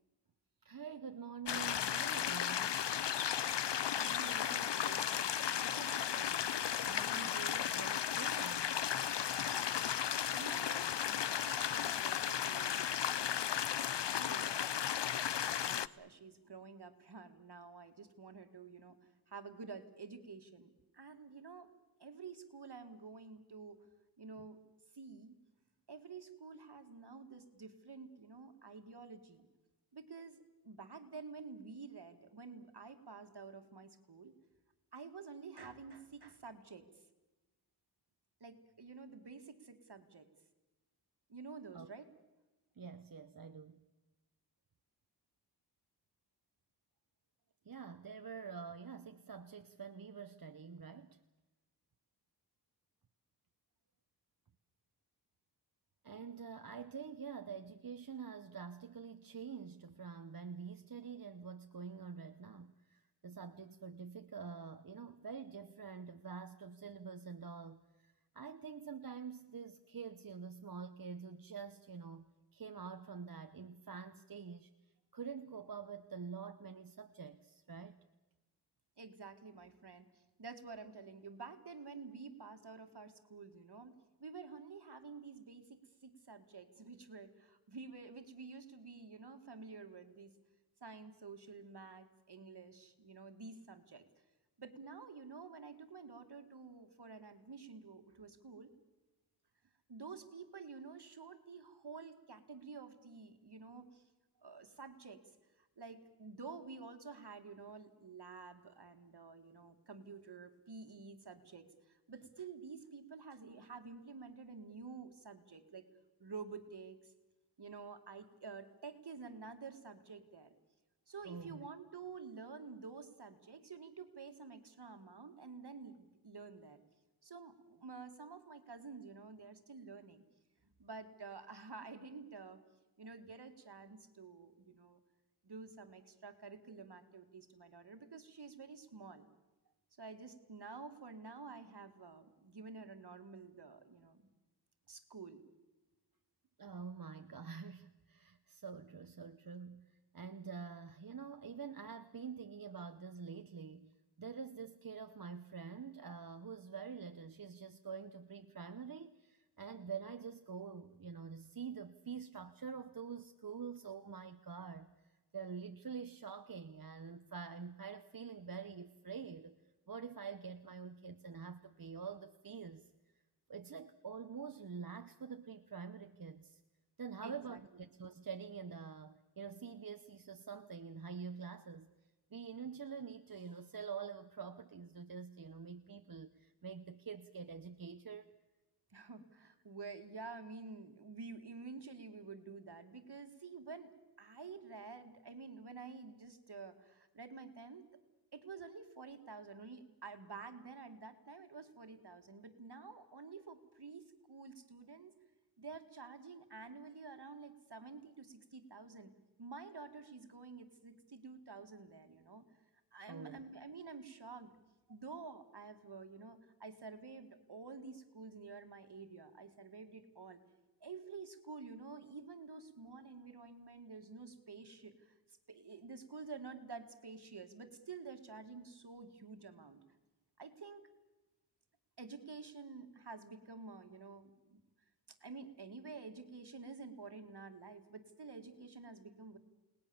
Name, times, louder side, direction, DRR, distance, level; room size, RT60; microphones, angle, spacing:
voice 1, 0.6-2.8 6.8-8.7 41.7-41.9 42.8-43.9 47.7-51.2 56.0-74.7 75.1-78.0 121.2-121.7 146.6-153.9 154.2-164.9 165.3-169.6 169.9-172.9 173.5-176.6 177.0-181.9 182.3-188.3 213.1-213.4, right 6 dB, 55° right, 9 dB, 0.9 m, -47 dB
sound 1, 1.5-15.9, left 9 dB, 90° left, 0.7 m, -35 dB
voice 2, 3.9-6.4 9.4-10.0 10.4-15.0 15.6-19.0 19.3-21.7 22.0-23.8 24.2-24.6 24.9-25.4 25.9-29.5 29.9-30.4 30.6-34.3 34.9-36.9 38.4-40.3 41.3-42.1 79.0-83.9 84.2-90.3 90.8-94.1 94.6-98.7 99.9-104.0 104.4-105.2 105.6-115.9 116.2-117.0 117.6-120.5 121.1-126.8 127.2-130.2 130.8-132.6 133.0-135.0 135.4-139.3 140.0-144.2 144.9-145.4 177.2-177.6 188.9-197.9 198.3-205.1 205.6-209.1 209.4-212.5 212.9-214.5 214.9-220.4 220.8-225.1 225.5-229.8 230.4-230.9 232.0-234.6 235.1-239.4, right 4 dB, 70° right, 7 dB, 2.3 m, -50 dB
29.5 x 19.5 x 7.2 m, 1.1 s
wide cardioid pair, 70°, 41 cm